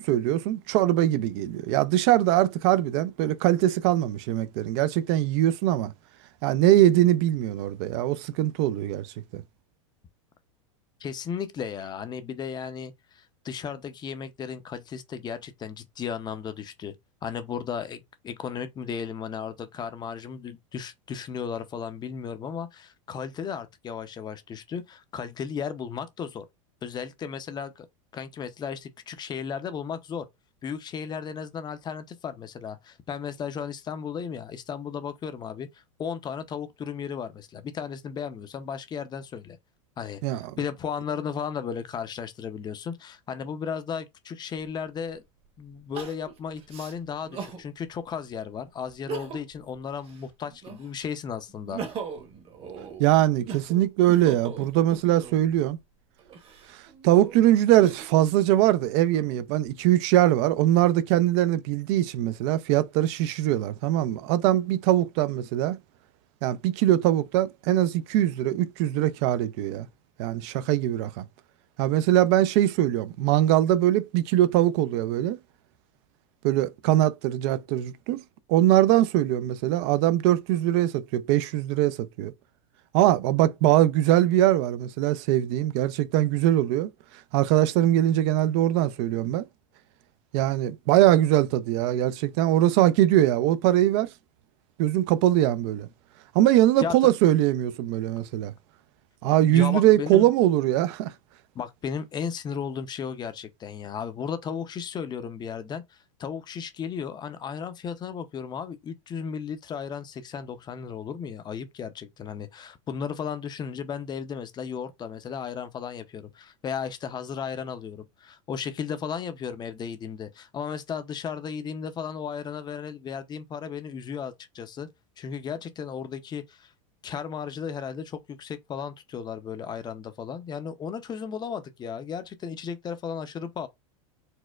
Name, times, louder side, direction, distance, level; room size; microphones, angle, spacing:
voice 1, 0.0-5.9 6.4-9.1 9.3-9.4 40.2-40.4 53.0-55.8 57.0-65.8 66.4-69.9 70.2-71.2 71.8-75.4 76.4-78.2 78.5-82.3 82.9-86.9 87.3-89.5 90.3-94.1 94.8-95.9 96.3-98.5 99.2-101.1, right 13 dB, 55° right, 0.4 m, -22 dB
voice 2, 11.0-16.9 17.2-26.4 26.8-27.9 28.1-30.3 30.6-39.6 40.0-45.2 45.6-52.0 96.8-97.1 99.5-100.2 101.5-124.9 125.2-126.7 127.0-133.7, left 7 dB, 25° left, 0.5 m, -35 dB
Crying sobbing, 44.6-44.7 45.9-47.6 48.2-48.3 48.9-49.6 50.0-51.0 51.5-55.5 56.2-58.3 58.8-59.7, right 6 dB, 35° right, 1.0 m, -39 dB
4.2 x 2.1 x 2.3 m
hypercardioid pair, 110°, 17 cm